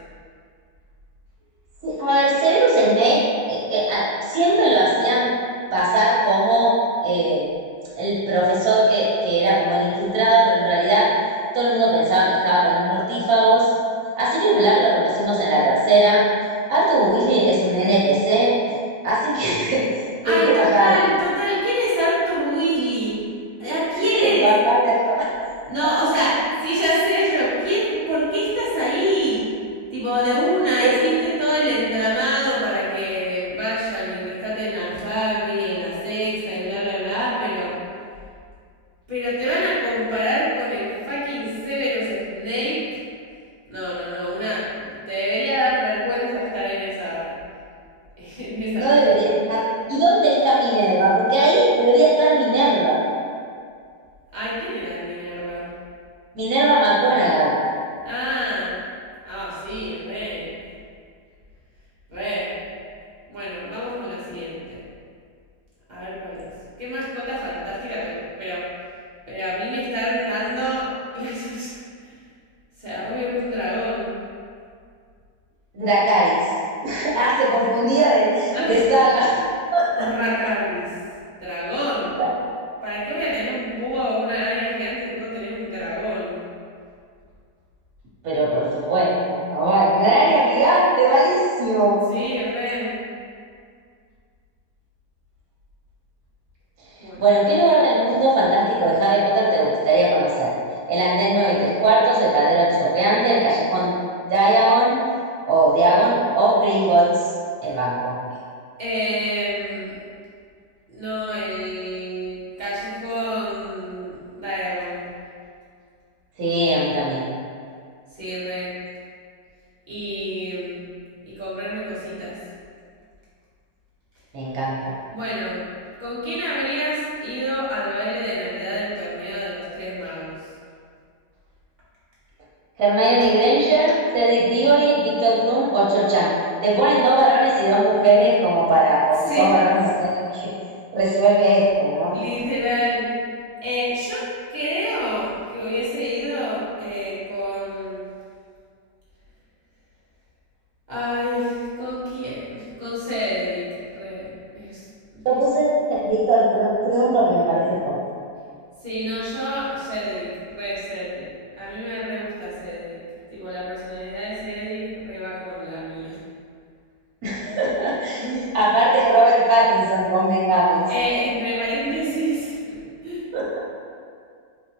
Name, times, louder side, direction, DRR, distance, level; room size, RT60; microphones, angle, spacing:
voice 1, 1.8-5.3 5.7-6.7 7.0-7.5 8.0-11.1 11.5-13.7 14.2-16.2 16.7-18.5 19.0-19.9 20.3-20.9 24.1-25.3 25.8-25.9 48.7-53.0 56.3-57.5 75.7-76.4 76.8-79.4 79.7-80.0 82.1-82.3 88.2-92.0 97.2-100.5 100.9-103.9 104.3-105.0 105.5-107.1 107.6-108.1 116.4-117.2 124.3-124.9 132.8-136.3 136.6-140.5 140.9-142.2 155.2-158.0 167.2-168.2 168.5-170.8 173.3-173.6, right 1 dB, 60° right, -6 dB, 1.3 m, -18 dB
voice 2, 20.2-23.2 23.6-24.5 25.7-29.4 29.9-37.7 39.1-42.8 43.7-47.4 48.2-49.0 54.3-55.7 58.0-58.8 59.2-60.6 62.1-62.5 63.3-64.8 65.9-66.5 66.8-68.7 69.3-71.7 72.0-72.1 72.8-74.1 77.8-77.9 78.5-78.9 79.3-79.5 80.0-80.9 81.4-82.2 82.8-86.5 92.1-93.0 97.0-97.3 108.8-110.0 110.9-115.1 118.2-118.8 119.9-120.9 121.2-122.4 125.1-125.6 126.0-130.4 139.3-139.5 142.1-143.1 143.6-148.0 150.9-154.8 155.1-155.2 158.8-161.3 161.6-163.0 163.3-166.2 168.2-168.5 170.9-173.3, equal, 35° right, -11 dB, 0.8 m, -26 dB
4.0 x 2.6 x 2.9 m, 2.2 s
omnidirectional pair, 1.9 m